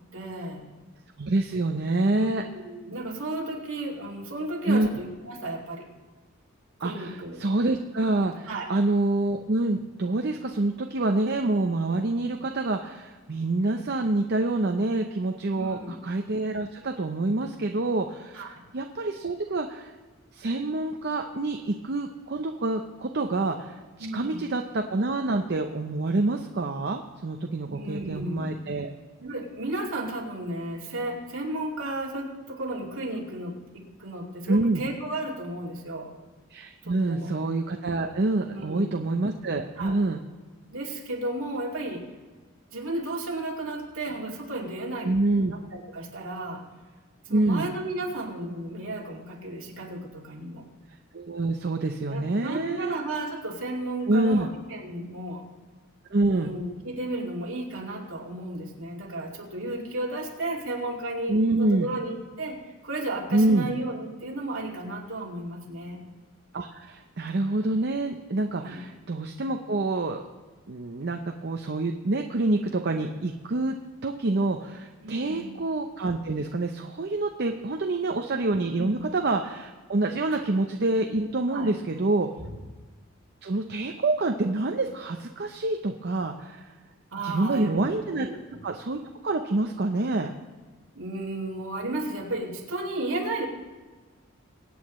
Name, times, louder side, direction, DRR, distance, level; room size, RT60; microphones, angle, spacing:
voice 1, 0.1-0.7 2.0-5.9 6.8-7.4 8.5-8.7 15.5-15.9 18.3-18.6 24.0-24.5 27.7-28.5 29.2-36.1 36.8-37.3 38.5-39.0 39.8-40.0 40.7-42.0 42.7-45.1 45.4-46.6 47.3-50.6 52.1-55.5 56.3-66.0 68.5-68.8 75.0-75.6 78.7-79.0 80.3-80.4 81.5-81.7 82.4-82.5 87.1-88.3 90.9-93.5, right 2 dB, 65° right, -2 dB, 2.5 m, -34 dB
voice 2, 1.2-2.4 4.7-4.9 6.8-18.4 18.7-19.9 20.3-23.8 24.1-28.9 34.5-34.8 36.5-40.2 45.0-45.5 47.3-47.7 51.1-53.0 54.1-54.5 56.1-56.5 61.3-61.9 63.3-63.7 66.5-70.2 70.7-73.7 74.0-82.3 83.4-86.7 87.2-88.3 88.6-90.3, right 2 dB, 50° right, 4 dB, 0.6 m, -27 dB
24.0 x 8.8 x 3.1 m, 1.3 s
head